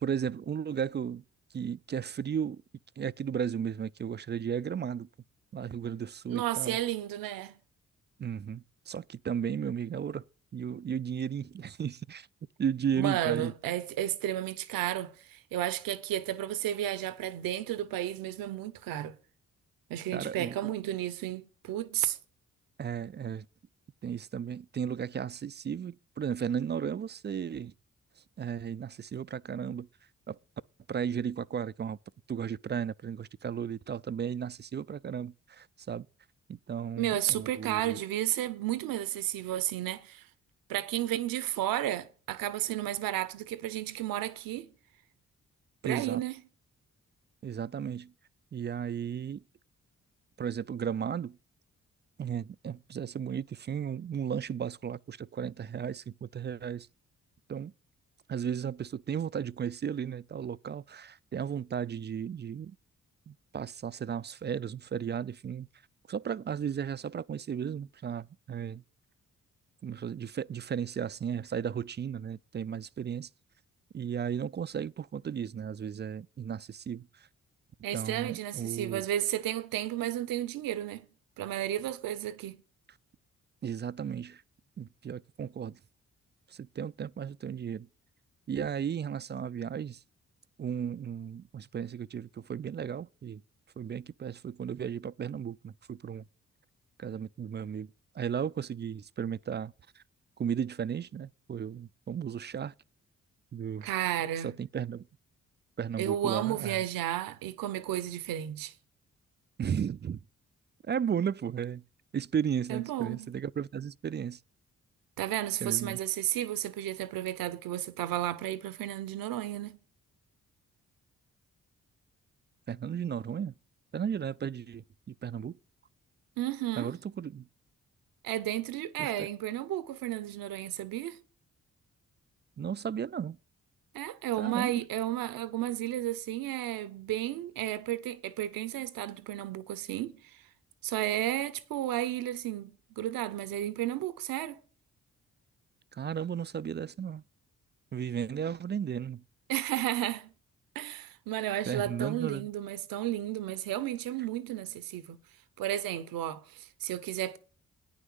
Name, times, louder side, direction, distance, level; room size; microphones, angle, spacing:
voice 1, 0.0-1.2 1.5-2.6 3.0-5.1 5.5-6.8 8.2-10.2 10.5-12.3 12.6-13.5 20.1-20.6 22.8-23.5 24.0-27.7 28.4-29.9 30.3-30.4 30.9-32.0 32.3-36.1 36.5-38.0 45.8-46.2 47.4-48.1 48.5-49.4 50.4-51.4 52.2-56.9 57.5-57.7 58.3-62.8 63.3-65.7 66.1-68.8 69.8-73.3 73.9-77.3 77.9-79.0 83.6-84.4 84.8-85.8 86.5-87.9 88.5-90.0 90.6-93.4 93.8-96.2 97.0-100.0 100.4-102.7 103.5-103.9 104.4-105.1 105.8-106.8 109.6-110.2 110.9-111.8 112.1-114.4 115.6-116.0 122.7-123.5 123.9-125.6 126.8-127.5 129.0-129.3 132.6-133.4 134.4-134.7 145.9-147.2 147.9-149.2 151.7-152.5, right 8 dB, 30° right, 0.4 m, -35 dB
voice 2, 6.3-7.6 12.9-19.2 19.9-22.2 37.0-40.3 40.7-44.7 45.8-46.3 77.8-81.1 81.4-82.6 103.8-104.5 106.0-108.7 112.7-113.3 115.2-119.8 126.4-126.9 128.2-131.2 133.9-140.2 140.8-144.6 149.5-150.3 150.7-155.2 155.6-157.4, right 13 dB, 85° right, 0.9 m, -33 dB
9.2 x 6.3 x 7.2 m
supercardioid pair, 50°, 33 cm